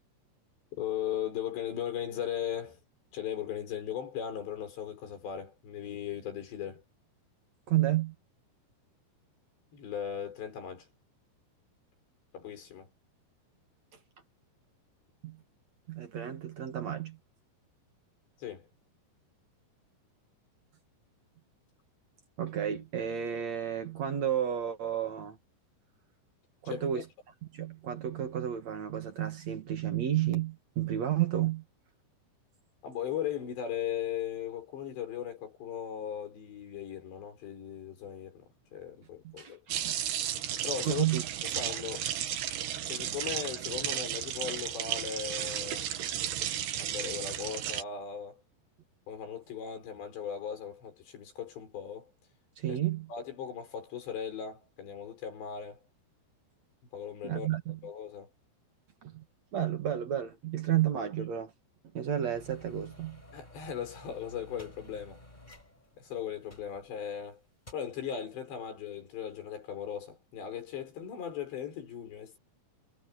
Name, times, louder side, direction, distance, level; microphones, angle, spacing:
voice 1, 0.7-2.8 3.1-6.8 9.7-10.9 12.3-12.9 18.4-18.7 26.7-27.0 32.8-39.6 40.6-41.1 41.6-42.1 42.8-45.9 46.7-48.4 49.1-52.1 52.7-52.8 53.1-55.8 56.9-57.5 57.8-58.3 63.3-65.2 66.0-67.4 67.7-72.4, left 9 dB, 80° left, 7.8 m, -38 dB
voice 2, 7.7-8.1 15.2-15.4 15.9-17.2 22.4-25.4 26.6-27.0 27.5-31.6 39.2-40.0 40.8-41.2 42.8-42.9 52.6-53.1 57.2-57.8 59.0-59.2 59.5-61.5 61.9-63.2, right 11 dB, 55° right, 2.2 m, -31 dB
sound 1, 39.7-47.8, right 10 dB, 70° right, 3.7 m, -34 dB
sound 2, 62.3-67.1 67.4-67.7, left 1 dB, 10° left, 5.2 m, -53 dB
omnidirectional pair, 4.9 m